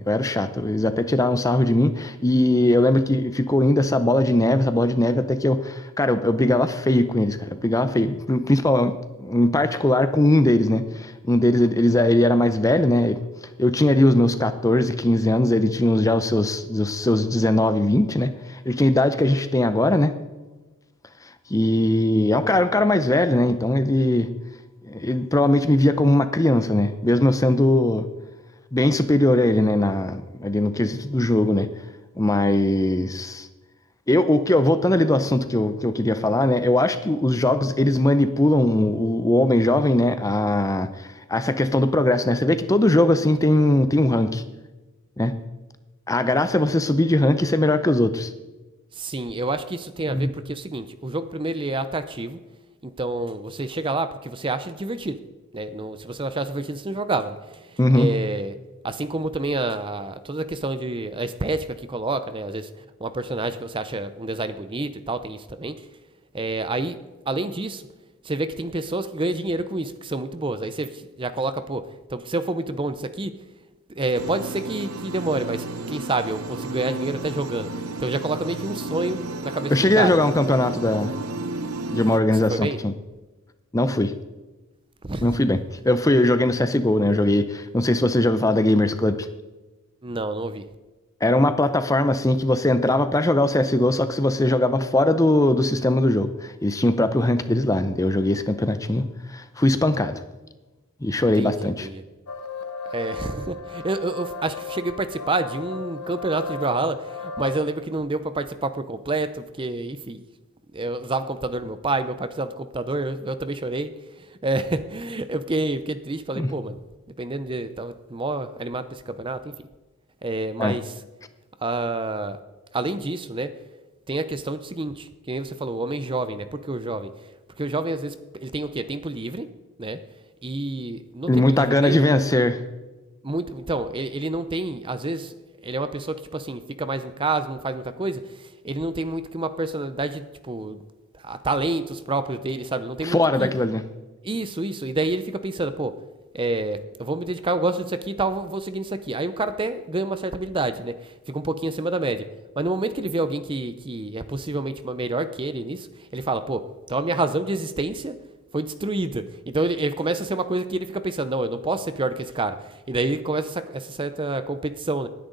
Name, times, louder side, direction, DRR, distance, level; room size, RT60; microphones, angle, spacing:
voice 1, 0.0-8.9 9.2-13.2 13.6-20.1 21.5-24.3 24.9-28.1 28.7-31.7 32.2-33.5 34.1-44.4 45.2-45.4 46.1-48.3 50.1-50.3 57.8-58.1 79.7-81.1 81.9-82.9 83.7-84.1 85.2-85.6 85.8-89.3 91.2-99.0 99.3-100.2 101.0-101.9 116.4-116.5 120.6-120.8 131.3-132.6 143.0-143.8, left 1 dB, 15° left, 11 dB, 0.6 m, -20 dB
voice 2, 48.9-52.4 52.8-55.2 55.5-58.5 58.8-62.7 63.0-65.8 66.3-67.0 67.3-67.8 68.2-73.3 73.9-80.2 82.3-82.8 85.0-85.3 90.0-90.6 101.3-102.0 102.9-110.2 110.7-113.9 114.2-116.8 117.2-119.4 120.2-120.9 121.6-122.4 122.7-123.5 124.1-127.1 127.6-129.5 129.8-130.0 130.4-132.1 133.2-135.4 135.6-140.8 141.2-143.5 144.2-146.0 146.3-152.3 152.6-158.1 158.5-165.1, right 2 dB, 25° right, 12 dB, 0.6 m, -28 dB
sound 1, 74.1-82.2, right 2 dB, 80° right, 1.0 m, -32 dB
sound 2, 102.3-107.6, left 3 dB, 90° left, 1.1 m, -35 dB
19.0 x 10.5 x 3.9 m, 1.1 s
head